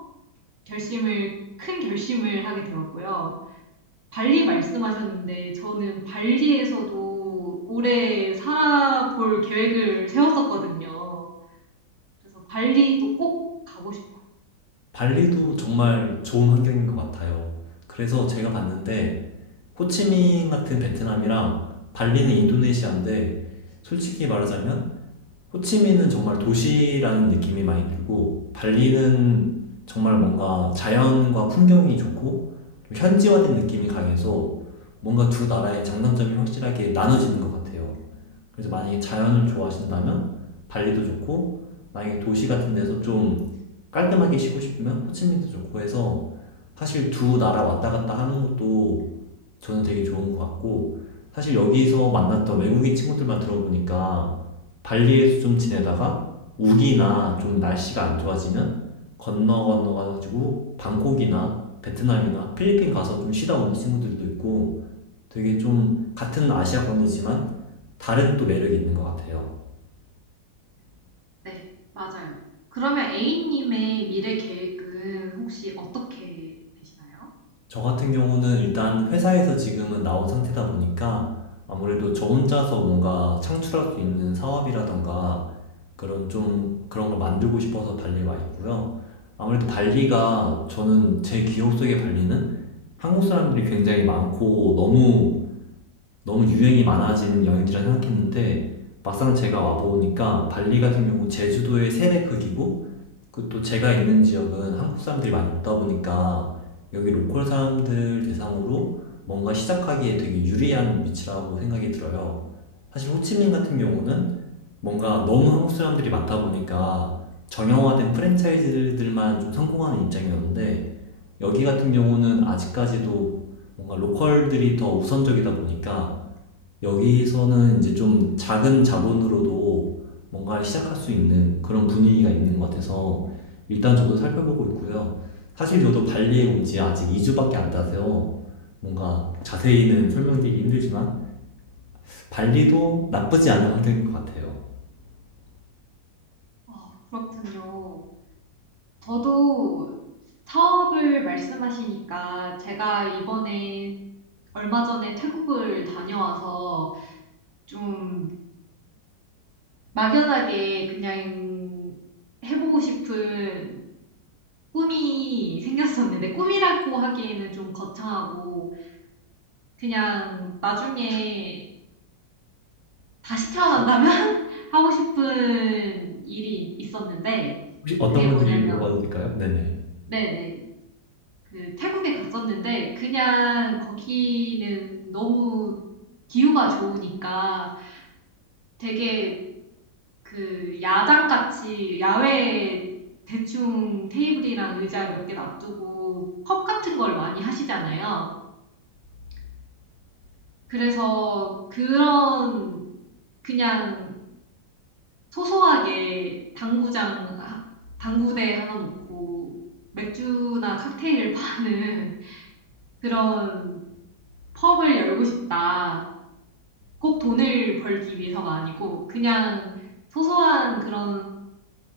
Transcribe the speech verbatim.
결심을 큰 결심을 하게 되었고요. 발리 말씀하셨는데 저는 발리에서도 오래 살아볼 계획을 세웠었거든요. 그래서 발리도 꼭 가고 싶어요. 발리도 정말 좋은 환경인 것 같아요. 그래서 제가 봤는데 호치민 같은 베트남이랑 발리는 인도네시아인데 솔직히 말하자면 호치민은 정말 도시라는 느낌이 많이 들고 발리는 정말 뭔가 자연과 풍경이 좋고 현지화된 느낌이 강해서 뭔가 두 나라의 장단점이 확실하게 나눠지는 것 같아요. 그래서 만약에 자연을 좋아하신다면 발리도 좋고 만약에 도시 같은 데서 좀 깔끔하게 쉬고 싶으면 호치민도 좋고 해서 사실 두 나라 왔다 갔다 하는 것도 저는 되게 좋은 것 같고 사실 여기서 만났던 외국인 친구들만 들어보니까 발리에서 좀 지내다가 우기나 좀 날씨가 안 좋아지면 건너 건너가지고 방콕이나 베트남이나 필리핀 가서 좀 쉬다 오는 친구들도 있고 되게 좀 같은 아시아권이지만 다른 또 매력이 있는 것 같아요. 네, 맞아요. 그러면 A님의 미래 계획은 혹시 어떻게 되시나요? 저 같은 경우는 일단 회사에서 지금은 나온 상태다 보니까 아무래도 저 혼자서 뭔가 창출할 수 있는 사업이라던가 그런 좀 그런 걸 만들고 싶어서 발리에 와 있고요. 아무래도 발리가 저는 제 기억 속의 발리는 한국 사람들이 굉장히 많고 너무 너무 유행이 많아진 여행지라 생각했는데 막상 제가 와보니까 발리 같은 경우 제주도의 세 배 크기고 그 또 제가 있는 지역은 한국 사람들이 많이 없다 보니까 여기 로컬 사람들 대상으로 뭔가 시작하기에 되게 유리한 위치라고 생각이 들어요. 사실 호치민 같은 경우는 뭔가 너무 한국 사람들이 많다 보니까 정형화된 프랜차이즈들만 좀 성공하는 입장이었는데 여기 같은 경우는 아직까지도 뭔가 로컬들이 더 우선적이다 보니까 여기서는 이제 좀 작은 자본으로도 뭔가 시작할 수 있는 그런 분위기가 있는 것 같아서 일단 저도 살펴보고 있고요. 사실 저도 발리에 온 지 아직 이 주밖에 안 돼서 뭔가 자세히는 설명드리기 힘들지만 발리도 나쁘지 않은 환경인 것 같아요. 아, 그렇군요. 저도 사업을 말씀하시니까 제가 이번에 얼마 전에 태국을 다녀와서 좀 막연하게 그냥 해보고 싶은 꿈이 생겼었는데 꿈이라고 하기에는 좀 거창하고 그냥 나중에 다시 태어난다면 하고 싶은 일이 있었는데 혹시 어떤 그게 건지 뭐냐면 물어봐도 될까요? 네네. 네네 그 태국에 갔었는데 그냥 거기는 너무 기후가 좋으니까 되게 그 야장같이 야외에 대충 테이블이랑 의자 몇 개 놔두고 펍 같은 걸 많이 하시잖아요. 그래서 그런 그냥 소소하게 당구장 당구대 하나 놓고 맥주나 칵테일을 파는 그런 펍을 열고 싶다. 꼭 돈을 벌기 위해서가 아니고 그냥 소소한 그런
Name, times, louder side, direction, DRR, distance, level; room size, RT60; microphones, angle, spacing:
voice 1, 0.7-1.3 1.6-3.4 4.1-11.3 12.5-13.4 13.7-14.0 71.4-71.6 72.0-72.3 72.7-76.5 77.2-77.3 146.7-148.0 149.1-150.0 150.5-153.9 154.5-156.9 157.7-158.3 159.9-161.9 162.4-163.8 164.7-168.7 169.8-171.6 173.2-177.6 178.1-178.8 180.1-180.6 181.5-185.8 186.3-188.0 188.8-189.4 190.3-192.8 193.3-198.3 200.7-202.8 203.4-204.1 205.3-207.6 208.0-209.5 209.9-212.4 213.0-213.8 214.5-216.1 217.0-219.7 220.1-221.2, right 2 dB, 45° right, 0 dB, 1.5 m, -24 dB
voice 2, 14.9-17.5 17.9-19.2 19.8-21.6 21.9-23.4 23.8-24.9 25.5-29.5 29.9-32.5 32.9-34.6 35.0-38.0 38.6-40.4 40.7-41.5 41.9-43.5 43.9-46.3 46.8-49.1 49.6-50.9 51.3-54.3 54.8-56.3 56.6-58.8 59.2-64.8 65.3-67.6 68.0-69.5 77.7-81.4 81.7-85.5 86.0-88.9 89.4-92.6 93.0-95.4 96.3-98.7 99.0-102.9 103.3-106.5 106.9-112.4 112.9-114.4 114.8-117.2 117.5-120.9 121.4-123.4 123.8-126.2 126.8-129.9 130.3-133.3 133.7-135.1 135.6-138.3 138.8-141.3 142.1-144.6 177.8-179.8, left 3 dB, 50° left, 2 dB, 1.5 m, -21 dB
9.4 x 4.4 x 5.8 m, 0.86 s
omnidirectional pair, 2.0 m